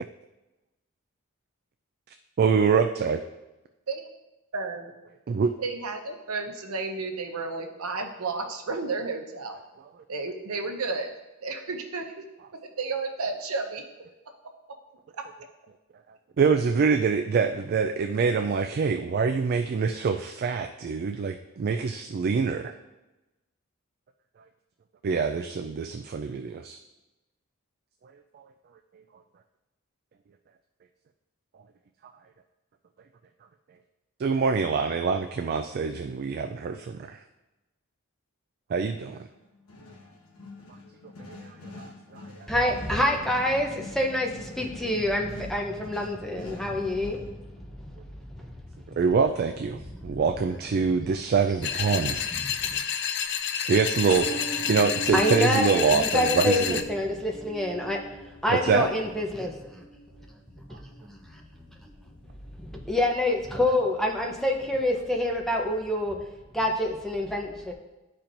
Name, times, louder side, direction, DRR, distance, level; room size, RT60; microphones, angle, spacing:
voice 1, 2.4-3.2 5.3-5.5 16.4-22.7 25.0-26.8 28.3-28.4 34.2-37.2 38.7-39.2 41.3-41.9 42.1-42.3 49.0-52.3 53.7-56.8 58.5-58.9 60.7-60.8, right 5 dB, 45° right, 7 dB, 0.3 m, -25 dB
voice 2, 4.5-4.9 5.6-9.6 10.1-11.1 11.4-12.2 12.8-13.8 15.1-15.2, right 3 dB, 90° right, 4 dB, 0.8 m, -32 dB
sound 1, 39.0-49.8 54.6-55.3, left 2 dB, 85° left, 1.2 m, -47 dB
voice 3, 42.5-47.3 47.5-47.9 48.4-48.5 48.9-49.0 49.9-50.1 52.3-52.8 55.1-58.0 58.4-59.8 60.7-60.8 61.1-61.4 62.6-66.2 66.5-67.7, left 1 dB, ahead, 0 dB, 0.7 m, -27 dB
sound 2, 51.6-56.8, left 8 dB, 55° left, 0.4 m, -29 dB
sound 3, 54.1-61.3 61.8-62.3 63.1-63.2 63.4-63.5 63.7-63.8, right 3 dB, 25° left, 1.5 m, -39 dB
11.5 x 4.3 x 2.6 m, 1.0 s
head